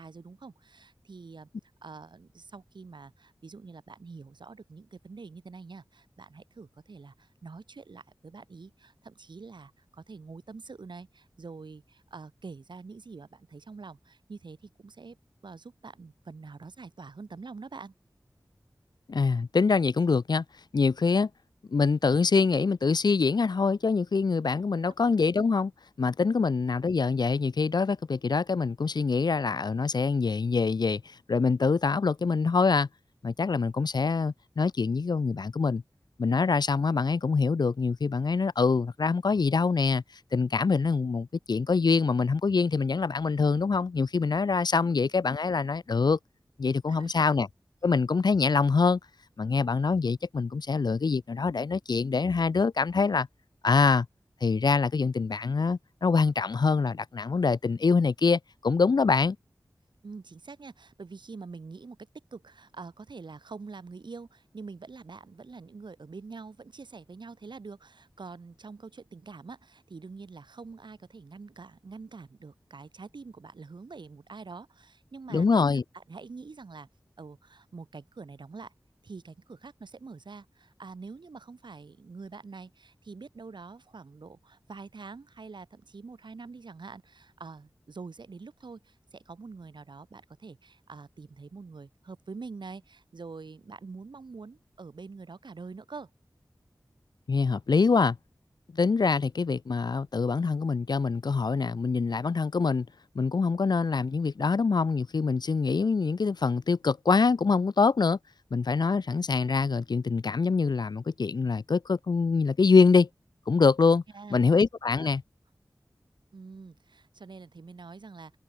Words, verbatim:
rồi, đúng không? Thì, ờ, ờ, sau khi mà ví dụ như là bạn hiểu rõ được những cái vấn đề như thế này nha, bạn hãy thử có thể là nói chuyện lại với bạn ấy, thậm chí là có thể ngồi tâm sự này, rồi, ờ, kể ra những gì mà bạn thấy trong lòng. Như thế thì cũng sẽ, ờ, giúp bạn phần nào đó giải tỏa hơn tấm lòng đó bạn. À, tính ra vậy cũng được nha. Nhiều khi á, mình tự suy nghĩ, mình tự suy diễn ra thôi, chứ nhiều khi người bạn của mình đâu có vậy, đúng hông? Mà tính của mình nào tới giờ như vậy, nhiều khi đối với công việc gì đó cái mình cũng suy nghĩ ra là, ờ, nó sẽ vầy, vầy, vầy, rồi mình tự tạo áp lực cho mình thôi à. Mà chắc là mình cũng sẽ nói chuyện với con người bạn của mình, mình nói ra xong á, bạn ấy cũng hiểu được, nhiều khi bạn ấy nói: "Ừ, thật ra hông có gì đâu nè, tình cảm thì nó một cái chuyện có duyên, mà mình hông có duyên thì mình vẫn là bạn bình thường", đúng hông? Nhiều khi mình nói ra xong vậy cái bạn ấy lại nói: "Được, vậy thì cũng hổng sao nè", cái mình cũng thấy nhẹ lòng hơn. Mà nghe bạn nói vậy chắc mình cũng sẽ lựa cái dịp nào đó để nói chuyện, để hai đứa cảm thấy là, à, thì ra là cái chuyện tình bạn á, nó quan trọng hơn là đặt nặng vấn đề tình yêu hay này kia, cũng đúng đó bạn. Ừm, chính xác nha. Bởi vì khi mà mình nghĩ một cách tích cực, ờ, có thể là không làm người yêu, nhưng mình vẫn là bạn, vẫn là những người ở bên nhau, vẫn chia sẻ với nhau thế là được. Còn trong câu chuyện tình cảm á, thì đương nhiên là không ai có thể ngăn cản ngăn cản được cái trái tim của bạn là hướng về một ai đó. Nhưng mà Đúng rồi. bạn hãy nghĩ rằng là, ừ, một cánh cửa này đóng lại thì cánh cửa khác nó sẽ mở ra. À, nếu như mà không phải người bạn này thì biết đâu đó khoảng độ vài tháng hay là thậm chí một hai năm đi chẳng hạn, ờ, rồi sẽ đến lúc thôi, sẽ có một người nào đó bạn có thể, à, tìm thấy một người hợp với mình này, rồi bạn muốn mong muốn ở bên người đó cả đời nữa cơ. Nghe hợp lý quá à. Ừm. Tính ra thì cái việc mà tự bản thân của mình cho mình cơ hội nè, mình nhìn lại bản thân của mình, mình cũng hông có nên làm những việc đó, đúng hông? Nhiều khi mình suy nghĩ những cái phần tiêu cực quá cũng hông có tốt nữa, mình phải nói sẵn sàng ra rồi chuyện tình cảm giống như là một cái chuyện là có có như là cái duyên đi, cũng được luôn, mình À. hiểu ý của bạn nè. Ừm, cho nên là thế mới nói rằng là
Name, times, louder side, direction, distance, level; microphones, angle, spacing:
voice 1, 0.0-15.2 15.4-17.9 24.8-24.9 46.9-47.4 60.0-62.0 62.3-75.5 75.9-76.9 77.2-78.7 79.0-96.1 114.1-114.6 115.0-115.1 116.3-118.4, right 4 dB, 90° right, 4.0 m, -45 dB
voice 2, 19.1-20.4 20.7-21.3 21.7-25.7 26.0-32.9 33.2-35.8 36.2-40.0 40.3-46.2 46.6-47.5 47.8-49.0 49.4-53.3 53.6-54.1 54.4-59.4 75.3-75.8 97.3-98.2 98.7-102.9 103.2-108.2 108.5-113.1 113.5-114.0 114.3-115.2, left 4 dB, 65° left, 0.5 m, -25 dB
wide cardioid pair, 45°, 8 cm